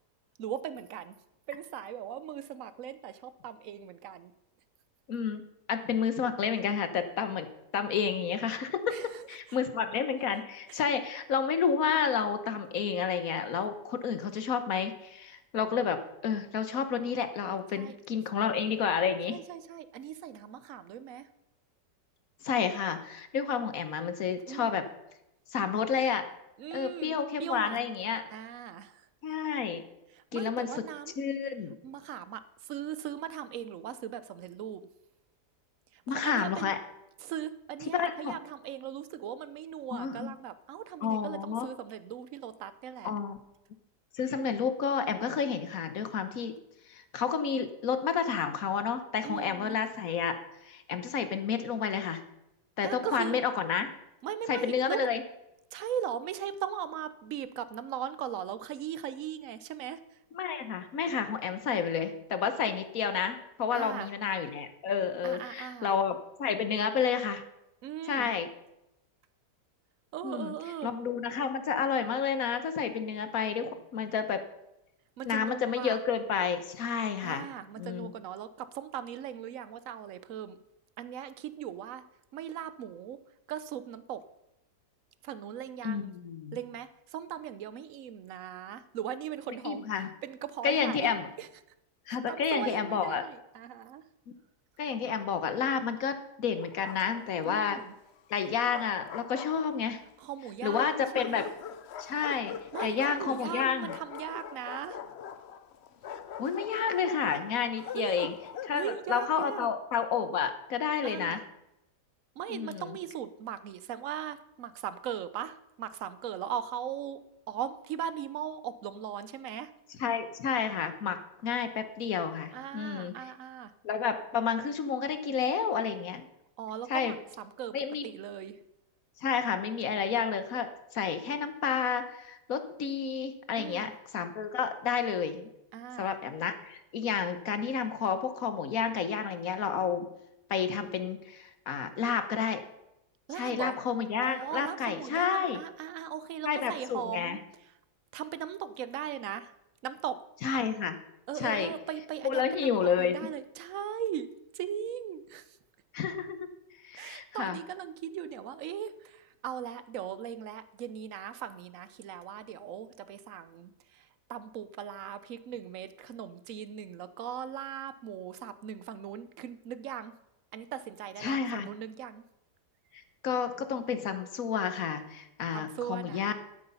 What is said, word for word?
หรือว่าเป็นเหมือนกันเป็นสายแบบว่ามือสมัครเล่นแต่ชอบตำเองเหมือนกันอืมอันเป็นมือสมัครเล่นเหมือนกันค่ะแต่ตำเหมือนตำเองอย่างเงี้ยค่ะมือสมัครเล่นเหมือนกันใช่เราไม่รู้ว่าเราตำเองอะไรเงี้ยแล้วคนอื่นเขาจะชอบไหมเราก็เลยแบบเออเราชอบรสนี้แหละเราเอาเป็นใช่กินของเราเองดีกว่าอะไรอย่างงี้ ใช่ใช่ใช่อันนี้ใส่น้ำมะขามด้วยไหมใช่ค่ะด้วยความของแอมมามันจะชอืมอบแบบสามรสเลยอ่ะอืเออมเปรี้ยวเค็มหวานเปรี้ยวมันอะไรอย่างเงี้ยอ่าใช่กินไม่แต่แล้วมันสดว่าน้ชื่นำมะขามอะซื้อซื้อมาทำเองหรือว่าซื้อแบบสำเร็จรูปเพมะราะอันเนี้ยเป็นขามเหรอคะซื้ออันเนี้ยที่บ้านพยายามทำเองแล้วรู้สึกว่ามันไม่นัวอ๋อกำลังแบบเอ้าทำอ๋ยังไงก็เลยต้องซื้ออสำเร็จรูปที่โลตัสเนี่ยแหอ๋อละซื้อสำเร็จรูปก็แอมก็เคยเห็นค่ะด้วยความที่เขาก็มีรสมาตรฐานของเขาอะเนาะแต่ของแอมอืมอืมเวลาใส่อะแอมจะใส่เป็นเม็ดลงไปเลยค่ะแต่ต้องควานเอ้ยก็คือเม็ดออกก่อนนะไม่ไม่ไม่ใส่เป็นเนื้อไปแล้วเลย ใช่เหรอไม่ใช่ต้องเอามาบีบกับน้ำร้อนก่อนเหรอแล้วขยี้ขยี้ไงใช่ไหมไม่ค่ะไม่ค่ะของแอมใส่ไปเลยแต่ว่าใส่นิดเดียวนะเพราะว่าอ่าเรามีมะนาวอยู่แล้วเออเอออ่าอ่าอ่าเราใส่เป็นเนื้อไปเลยค่ะอืมใช่เอออืมเออเออลองดูนะคะมันจะอร่อยมากเลยนะถ้าใส่เป็นเนื้อไปด้วยมันจะแบบมันจะนัวน้ำมันจะไม่เยอะเกินไปใช่ค่ะอ่ามันอืมจะนัวกว่าเนาะแล้วกับส้มตำนี้เล็งหรือยังว่าจะเอาอะไรเพิ่มอันเนี้ยคิดอยู่ว่าไม่ลาบหมูก็ซุปน้ำตกฝั่งนู้นเล็งอืยังเล็งมไหมส้มตำอย่างเดียวไม่อิ่มนะหรือว่านี่เป็นคนท้องไม่อิ่มค่ะเป็นกระเพาะก็อย่าใหญ่ งที่แอมค่ะแต่ก็ อย่างที่แอทำโซ่เองไม่ได้มบอกอ่ะ อ่าฮะก็อย่างที่แอมบอกอะลาบมันก็เด่นเหมือนกันนะแต่อืว่ามไก่ย่างอะเราก็ชอบไงคอหมูย่างหรือว่าจะเป็นแบบใช่ไก่ไม่คย่างคอหมูหมูย่างย่างมันทำยากนะอุ้ยไม่ยากเลยค่ะง่ายนิดเดียวเองถ้าเฮ้ยเรายากเข้าเอาเตายากเตาอบอะก็ได้เลยนะอ่าไม่อืมันต้องมีมสูตรหมักนี่แสดงว่าหมักสามเกลอปะหมักสามเกลอแล้วเอาเข้าอ๋อที่บ้านมีหม้ออบลมร้อนใช่ไหมใช่ใช่ค่ะหมักง่ายแป๊บเดียวค่ะอ่าอืมอ่าอ่าแล้วแบบประมาณครึ่งชั่วโมงก็ได้กินแล้วอะไรเงี้ยอ๋อแล้วใช่ก็หมักสามเกลอปกไม่มี ติเลยใช่ค่ะไม่มีอะไรยากเลยค่ะใส่แค่น้ำปลารสดีอะไรอืมอย่างเงี้ยสามมือก็ได้เลยอ่าสำหรับแอมนะอีกอย่างการที่ทำคอพวกคอหมูย่างไก่ย่างอะไรเงี้ยเราเอาไปทำเป็นอ่าลาบก็ได้ใช่ลาบเหรอลาบคอหมูย่าอ๋องลาบไก่ลาบคอหมูใช่ย่างอ่าอ่าอ่าโอเคแล้ใช่แบบวก็ใส่หสุกไงอมทำเป็นน้ำตกยังได้เลยนะน้ำตก ใช่ค่ะใช่เออเออเออไปไปพูดแล้วหิวอะแดปเป็นน้ำตเลยกยังได้เลยใช่จริงตอนนี้ค่ะกำลังคิดอยู่เนี่ยว่าเอ๊ะเอาละเดี๋ยวเลงแล้วเย็นนี้นะฝั่งนี้นะคิดแล้วว่าเดี๋ยวจะไปสั่งตำปูปลาร้าพริกหนึ่งเม็ดขนมจีนหนึ่งแล้วก็ลาบหมูสับหนึ่งฝั่งนู้นคือนึกยังอันนี้ตัดสินใจได้ใช่แล้วฝั่งค่ะนู้นนึกยังก็ก็ต้องเป็นซัมซัวค่ะอ่าตำคซั่วนะอหมูย่าง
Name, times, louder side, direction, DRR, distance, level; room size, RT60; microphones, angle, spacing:
voice 1, 0.4-1.2 1.5-4.3 8.9-9.2 9.5-9.6 10.7-10.8 17.7-18.0 19.3-21.3 24.5-24.8 26.6-27.8 28.3-29.1 30.1-31.2 31.8-34.9 35.9-36.7 37.2-43.1 49.2-49.8 52.8-53.4 54.2-55.1 55.7-60.2 63.7-64.1 65.2-65.9 67.8-68.3 70.1-70.9 75.2-76.0 77.2-80.6 81.0-82.0 82.3-83.2 83.5-84.2 85.2-86.1 86.5-89.8 90.2-91.1 91.4-91.5 92.1-94.0 97.4-97.9 100.2-101.5 102.7-105.0 107.8-108.3 108.7-109.7 111.0-111.4 112.4-117.2 117.5-119.7 122.5-123.7 126.6-127.8 128.0-128.6 133.6-133.9 135.7-136.1 143.3-143.8 144.2-147.4 148.1-149.5 149.8-150.2 151.3-154.3 154.5-155.6 156.9-170.1 170.5-172.2 175.5-176.3, right 10 dB, 60° right, 14 dB, 1.0 m, -39 dB
voice 2, 5.1-7.5 7.7-9.0 9.3-19.4 22.4-24.8 25.5-26.3 26.7-28.2 29.2-29.8 30.3-30.7 31.2-31.8 36.1-36.8 37.9-38.3 39.9-40.3 41.0-41.7 43.0-43.4 44.1-46.5 46.9-52.2 52.8-53.9 54.5-55.2 60.3-67.4 68.1-68.5 70.2-70.5 70.8-74.4 75.2-77.5 77.8-78.1 85.8-86.6 89.6-90.1 90.6-91.3 92.1-93.2 94.8-97.8 98.3-100.0 100.6-101.5 102.0-103.9 106.4-108.3 108.7-111.4 112.5-113.0 120.0-123.1 123.8-126.2 126.9-127.2 127.7-128.1 129.2-135.5 136.0-140.1 140.5-142.6 143.3-145.6 146.4-147.4 150.4-151.0 151.4-151.7 152.2-153.2 155.9-156.5 156.8-157.6 171.2-171.7 172.9-176.3, left 7 dB, 55° left, 10 dB, 1.4 m, -30 dB
Bark, 96.6-97.5 98.4-100.0 100.7-108.8, left 8 dB, 70° left, 0.6 m, -42 dB
12.5 x 8.7 x 5.5 m, 0.88 s
omnidirectional pair, 1.8 m